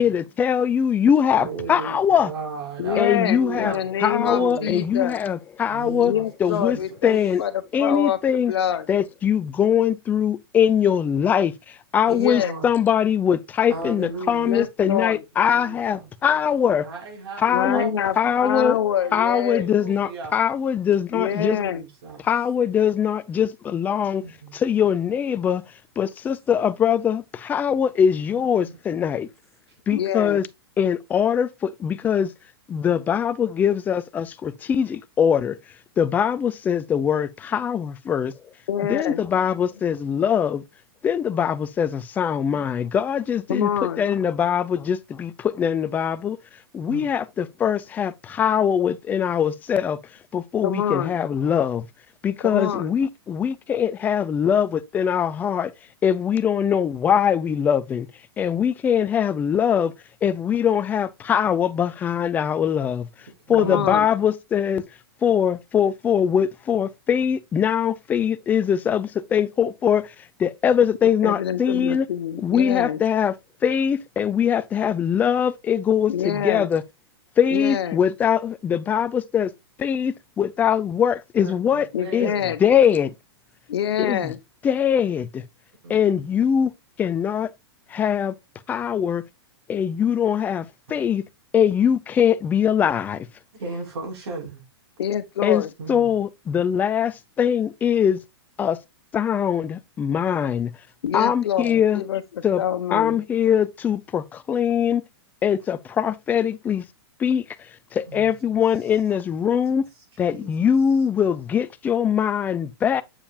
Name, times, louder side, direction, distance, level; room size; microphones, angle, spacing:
voice 1, 0.0-2.3 3.0-3.7 4.0-6.1 6.4-6.8 7.0-7.4 7.7-8.5 8.9-16.9 17.4-17.8 18.2-18.8 19.1-21.6 22.2-24.2 24.5-25.6 26.0-29.3 29.9-30.5 30.8-32.3 32.7-35.6 36.0-38.3 38.9-40.6 41.0-43.7 44.0-46.4 46.7-50.0 50.3-51.9 52.2-55.7 56.0-58.1 58.4-59.9 60.2-63.1 63.5-64.8 65.2-70.1 70.4-72.1 72.4-73.3 73.6-76.8 77.4-79.5 79.8-82.3 82.6-83.1 84.0-84.3 84.6-85.4 85.9-86.7 87.0-87.5 87.9-88.3 88.7-89.2 89.7-91.2 91.5-93.3 95.4-95.6 95.9-98.2 98.6-98.8 99.1-100.7 101.1-102.0 102.4-102.6 102.9-105.0 105.4-106.8 107.2-107.4 107.9-109.8 110.2-113.0, left 8 dB, 15° left, 0.4 m, -22 dB
voice 2, 1.3-3.9 4.2-4.7 5.7-6.3 6.5-6.8 12.3-12.7 13.7-14.6 15.4-16.1 16.8-20.3 21.4-22.2 24.2-24.5 28.6-28.7 46.8-47.1 63.4-64.0 81.3-82.5 85.8-86.3 93.5-94.6 95.8-96.1 108.1-108.6 109.5-109.6 110.3-110.7, right 3 dB, 80° right, 4.8 m, -35 dB
voice 3, 2.8-5.2 6.0-8.2 8.5-8.9 12.1-12.5 14.4-15.2 17.5-19.7 21.1-21.8 29.9-30.4 38.7-39.2 43.5-44.0 50.6-51.2 52.4-52.9 63.6-64.1 71.0-73.0 76.1-76.7 77.5-78.0 81.9-82.6 83.7-84.4 95.0-95.7 101.0-103.2, left 10 dB, 80° left, 1.1 m, -26 dB
7.2 x 6.9 x 2.4 m
hypercardioid pair, 150°, 13 cm